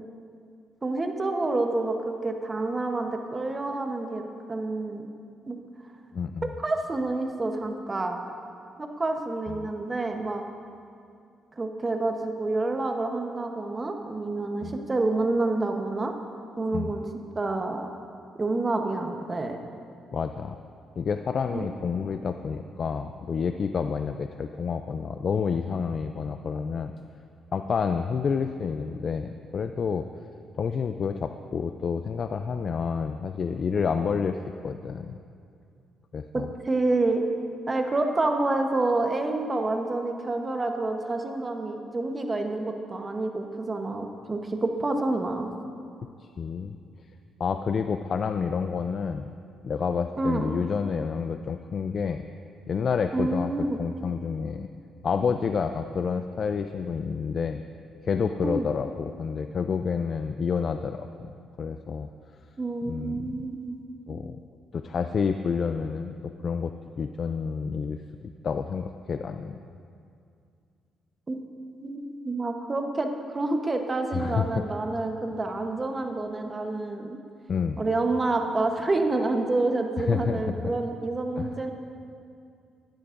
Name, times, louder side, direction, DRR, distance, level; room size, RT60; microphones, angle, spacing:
voice 1, 0.8-4.2 4.5-5.1 5.5-5.6 6.6-8.2 8.8-10.4 11.6-16.1 16.6-17.1 17.3-17.9 18.4-19.6 21.5-21.6 36.3-37.2 37.7-45.5 50.2-50.4 53.1-53.8 58.4-58.7 62.6-63.8 71.3-71.5 71.7-77.2 77.8-81.7, right 2 dB, 25° right, 4 dB, 0.9 m, -28 dB
voice 2, 6.1-6.5 9.6-9.7 14.6-14.8 16.7-16.9 20.1-20.6 21.0-26.9 27.5-30.1 30.5-34.4 34.6-35.2 36.1-36.5 46.2-46.8 47.4-49.3 49.6-52.3 52.7-53.5 53.8-54.7 55.0-57.6 58.0-61.3 61.6-62.1 62.9-63.3 64.1-64.4 64.7-69.6 74.1-74.7 77.5-77.8 80.0-80.7 81.4-81.7, left 6 dB, 50° left, 8 dB, 0.3 m, -29 dB
14.0 x 11.5 x 2.5 m, 2.4 s
cardioid pair, 90°, 0 cm